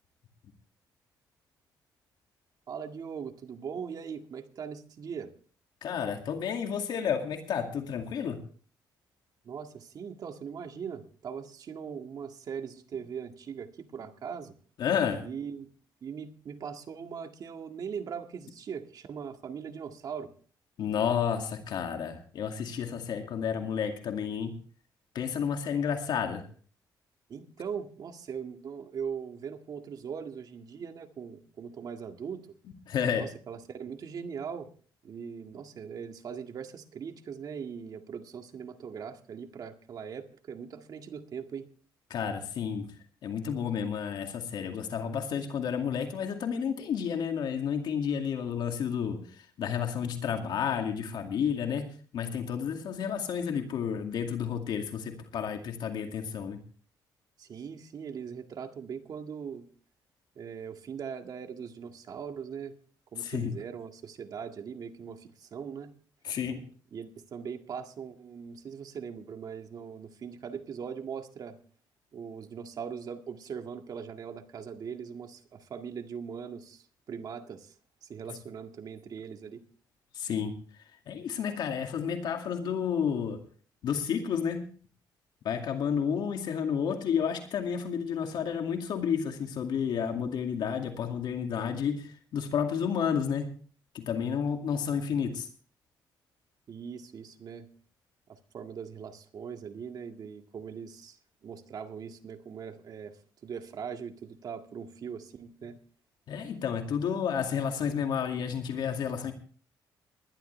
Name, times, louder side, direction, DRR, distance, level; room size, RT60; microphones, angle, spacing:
voice 1, 2.7-5.3 9.4-14.6 15.2-15.7 16.0-20.3 27.3-32.6 33.2-34.7 35.0-41.7 57.4-59.7 60.4-62.8 63.1-65.9 66.9-71.6 72.1-77.7 78.0-79.6 96.7-97.7 98.3-105.8, right 7 dB, 55° right, 6 dB, 1.9 m, -40 dB
voice 2, 5.8-8.4 14.8-15.2 20.8-24.5 25.1-26.5 32.9-33.3 42.1-42.9 43.2-56.6 63.2-63.5 66.2-66.6 80.1-80.5 81.1-83.4 83.8-84.6 85.4-93.5 93.9-95.5 106.3-109.3, left 7 dB, 70° left, 4 dB, 2.2 m, -31 dB
20.0 x 12.0 x 3.3 m, 0.42 s
cardioid pair, 100°, 8 cm